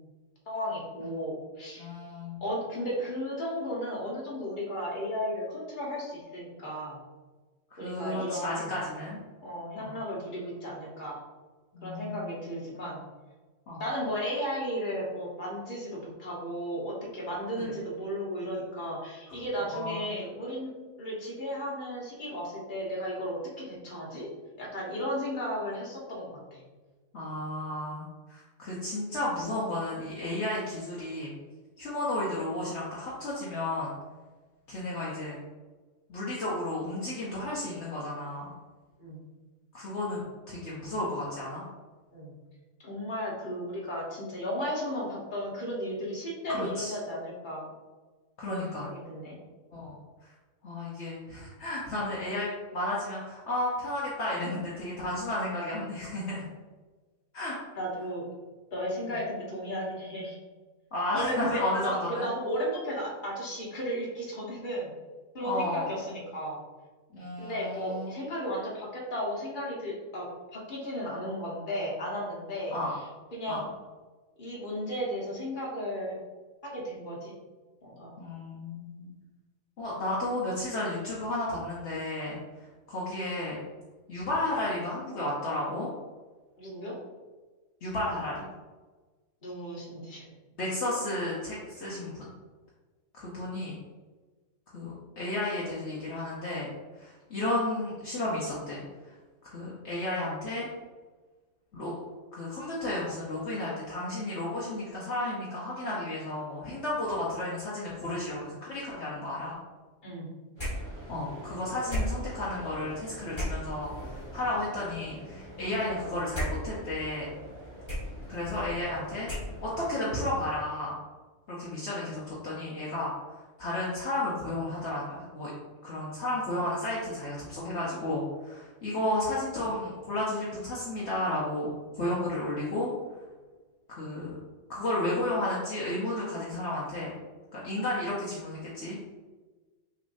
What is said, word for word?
상황이고 아. 어 근데 그 정도는 어느 정도 우리가 에이아이를 컨트롤할 수 있으니까 우리가 그렇지 이런 아직까지는. 어 어. '향락을 부리고 있지 않을까.' 그런 생각이 음. 들지만 어. 나는 뭐 에이아이를 뭐 만지지도 못하고 어떻게 그래. 만드는지도 모르고 이러니까 이게 어. 나중에 우리를 지배하는 시기가 왔을 때 '내가 이걸 어떻게 대처하지?' 약간 이런 생각을 했었던 것 같아. 아. 그 진짜 무서운 거는 이 에이아이 기술이 휴머노이드 로봇이랑 딱 합쳐지면 걔네가 이제 물리적으로 움직임도 할 수 있는 거잖아. 음. 그거는 되게 무서울 것 같지 않아? 음. 정말 그 우리가 진짜 영화에서만 봤던 그런 일들이 실제로 그렇지. 일어나지 않을까 그런 그러니까. 생각이 드네. 어. 아, 이게 나는 에이아이 많아지면 아, 편하겠다 이랬는데 되게 단순한 생각이었네. 나도 너의 생각에 어. 근데 동의하긴 해. 아, 원래 근데 어느 나 그 정도는? 나도 워렌 버핏 아 아저씨 글을 읽기 전에는 그런 어. 생각이었으니까. 근데 뭐 음. 생각이 완전 바뀌었다고 생각이 들 어 바뀌지는 않은 건데 않았는데 어. 그냥 어. 이 문제에 대해서 생각을 하게 된 거지. 뭔가 음. 어, 나도 며칠 전에 유튜브 하나 봤는데 거기에 유발 하라리가 한국에 왔더라고. 누구요? 유발 하라리. 누구신지. 넥서스 책 쓰신 분. 그분이 그 에이아이에 대해서 얘기를 하는데 이런 실험이 있었대. 그 에이아이한테 로, 그 컴퓨터에 무슨 로그인할 때 당신이 로봇입니까 사람입니까 확인하기 위해서 뭐 횡단보도가 들어있는 사진을 고르시라고 해서 클릭하게 하는 거 알아? 응. 어, 그거 사진 선택하는 거를 태스크를 주면서 하라고 했더니 에이아이는 그거를 잘 못했대. 그래서 에이아이한테 어떻게든 풀어봐라. 그렇게 미션을 계속 줬더니 얘가 다른 사람을 고용을 하더라는 거야. 뭐 그런 사람 고용하는 사이트에 자기가 접속해가지고 이거 사진 좀 골라주실 분 찾습니다라고 고용글을 올리고 그 그걸 왜 고용하는지 의문을 가진 사람한테 그러니까 인간이 이렇게 질문했겠지.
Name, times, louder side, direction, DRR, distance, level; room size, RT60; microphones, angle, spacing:
voice 1, 0.5-1.9 2.4-7.0 7.8-8.7 9.4-11.2 11.8-13.0 13.8-20.7 21.0-24.3 24.6-26.6 39.0-39.2 42.1-42.3 42.8-47.7 48.5-49.4 57.8-58.2 58.7-60.4 61.1-64.9 65.3-66.6 67.4-72.7 73.3-73.7 74.4-76.2 76.6-77.3 77.8-78.2 79.0-79.1 86.6-87.0 89.4-90.2 110.0-110.3, equal, 40° left, -5 dB, 1.4 m, -34 dB
voice 2, 1.8-2.4 7.7-9.2 9.8-10.0 11.7-12.4 13.7-13.8 19.7-20.1 27.1-31.3 31.8-33.9 34.7-35.3 36.1-38.5 39.7-41.6 46.5-46.9 48.4-48.9 49.7-50.3 50.6-56.5 57.3-57.6 60.9-62.3 65.4-65.9 67.1-68.2 72.7-72.9 73.5-73.6 78.2-79.1 79.8-83.6 84.1-85.9 87.8-88.4 90.6-92.3 93.1-93.8 94.7-96.7 97.0-99.1 99.4-100.7 101.7-101.9 102.3-109.6 111.1-117.3 118.3-119.3 119.6-121.0 121.5-125.5 125.8-132.9 133.9-134.3 134.7-137.2 137.5-139.0, left 1 dB, 60° left, -6 dB, 1.1 m, -33 dB
sound 1, 110.5-119.9, equal, 20° left, 1.5 m, -38 dB
6.1 x 3.3 x 2.6 m, 1.3 s
omnidirectional pair, 1.4 m